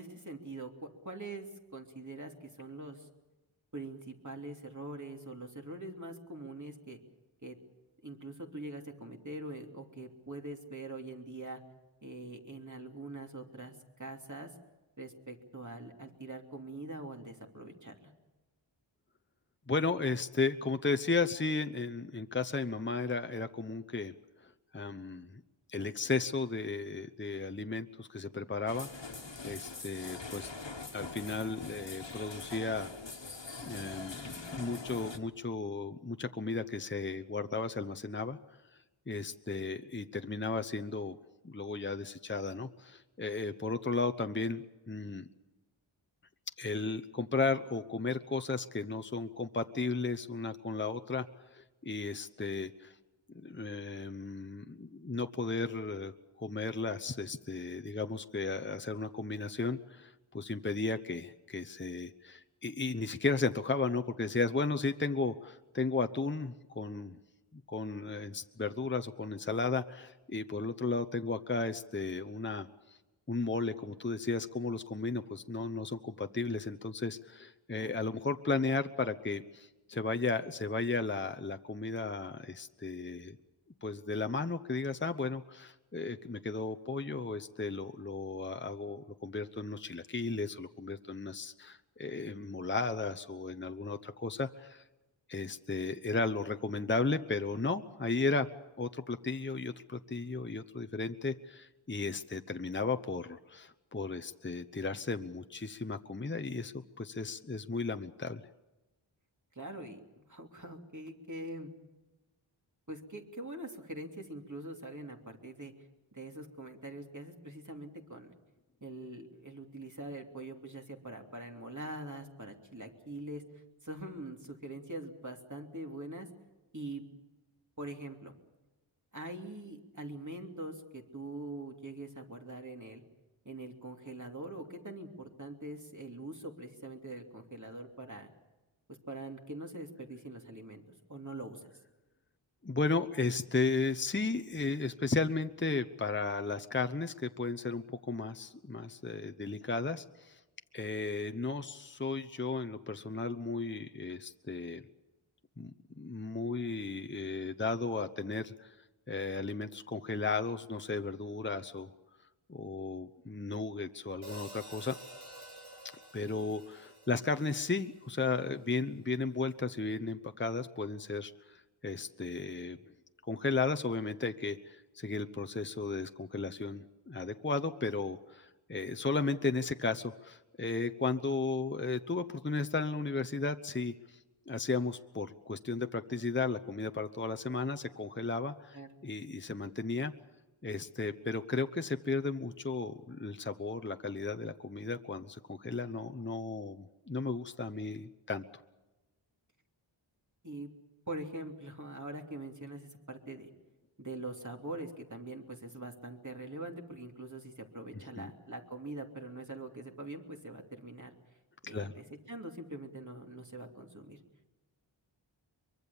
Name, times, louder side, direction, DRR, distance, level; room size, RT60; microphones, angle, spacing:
voice 1, 0.0-3.1 3.7-7.0 7.4-7.6 8.0-11.6 12.0-14.5 15.0-18.1 77.8-78.0 109.5-111.7 112.9-115.7 116.1-118.3 118.8-126.3 126.7-127.0 127.8-128.3 129.1-133.0 133.4-138.3 138.9-140.8 141.1-141.7 166.2-166.3 188.7-188.9 200.4-200.7 201.1-203.5 204.0-211.1 211.6-214.2, right 2 dB, 40° right, 3 dB, 3.1 m, -43 dB
voice 2, 19.7-24.1 24.4-25.4 25.7-29.1 29.4-30.5 30.9-32.9 33.6-38.4 39.1-41.2 41.4-45.3 46.6-51.3 51.5-52.9 53.3-56.1 56.4-67.2 67.5-72.7 73.3-83.4 83.8-94.8 95.3-98.5 98.8-108.5 142.6-150.4 150.7-154.8 155.6-155.7 156.0-158.8 159.1-161.9 162.5-165.0 166.1-172.9 173.3-183.9 184.5-188.8 189.0-190.1 190.6-198.4 208.2-208.3 211.6-211.9, left 3 dB, 25° left, 9 dB, 0.9 m, -34 dB
sound 1, 28.7-35.2, left 3 dB, 65° left, 1.8 m, -43 dB
Hi-hat, 164.2-168.5, right 1 dB, 90° right, 3.3 m, -51 dB
23.5 x 23.0 x 7.2 m, 1.1 s
wide cardioid pair, 45°, 47 cm